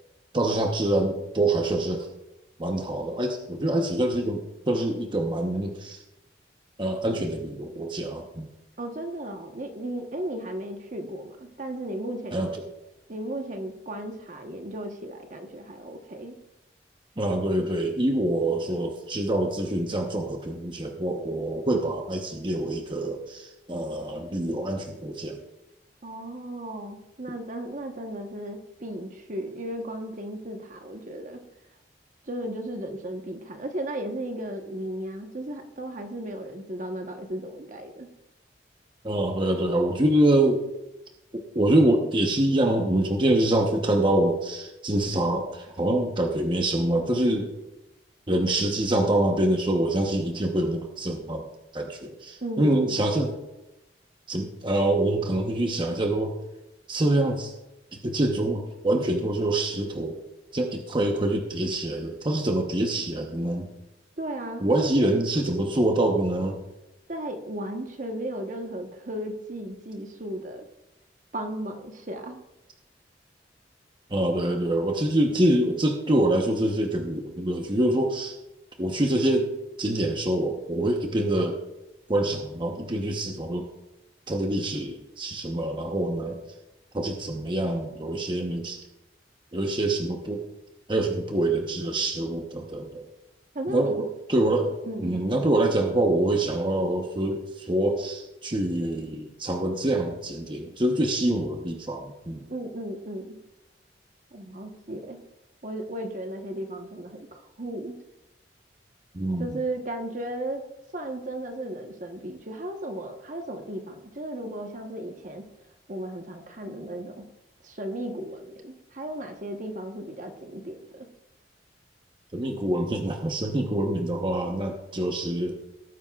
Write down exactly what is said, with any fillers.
但是它治安都还算是蛮好的。埃，我觉得埃及算是一个算是一个蛮呃安全的一个国家。嗯哦，真的哦，你你哎，你还没去过嘛？但是你目前啊，你目前观察研究起来，感觉还 OK。啊，对对，依我所知道的资讯，这样综合评估起来，我我会把埃及列为一个呃旅游安全国家。哦，那真那真的是必去，因为光金字塔，我觉得真的就是人生必看，而且那也是一个谜啊，就是都还是没有人知道那到底是怎么盖的。啊，对啊对啊，我觉得我我觉得我也是一样，我们从电视上去看到金字塔，好像感觉没什么，但是人实际上到那边的时候，我相信一定会有那种震撼的感觉。因为嗯，想象怎么呃，我们可能会去想一下说，这样子一个建筑物完全都是由石头这样一块一块去叠起来的，它是怎么叠起来的呢？对啊，古埃及人是怎么做到的呢？在完全没有任何科技技术的帮忙下，啊，对对，我这就其实这对我来说这是一个乐趣，就是说我去这些景点的时候，我我会一边的观赏，然后一边去思考说它的历史是什么，然后呢，它是怎么样有一些媒体有一些什么不还有什么不为人知的事物等等的。那可是你，对我来，嗯，嗯，那对我来讲的话，我会想要说说去参观这样的景点，就是最吸引我的地方。嗯。嗯嗯嗯，了解，我我也觉得那些地方真的很酷，就嗯。是感觉算真的是人生必去。还有什么？还有什么地方？就是如果像是以前我们很常看的那种神秘古文明，还有哪些地方是比较经典的？神秘古文明啊，神秘古文明的话，那就是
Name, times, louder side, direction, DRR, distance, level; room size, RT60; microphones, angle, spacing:
voice 1, 0.3-2.1 2.6-6.0 6.8-8.5 12.3-12.6 17.2-25.4 39.0-40.6 41.3-47.5 48.3-51.5 51.7-53.4 54.3-56.3 56.9-57.5 57.9-60.2 60.5-63.7 64.6-66.6 74.1-78.3 78.8-79.5 79.8-81.6 82.1-83.7 84.3-86.4 86.9-88.8 89.5-90.4 90.9-93.0 93.7-102.4 109.1-109.5 122.3-125.6, right 1 dB, 30° right, 2 dB, 1.0 m, -25 dB
voice 2, 8.8-12.5 13.1-16.3 26.0-31.4 32.3-38.1 52.4-52.9 64.2-65.1 67.1-70.7 71.3-72.4 93.5-94.0 94.8-95.2 102.5-103.4 104.3-105.2 105.6-107.9 109.4-110.6 110.9-115.4 115.9-117.2 117.6-121.1, right 1 dB, 45° right, 5 dB, 1.2 m, -35 dB
18.0 x 9.6 x 2.4 m, 0.96 s
head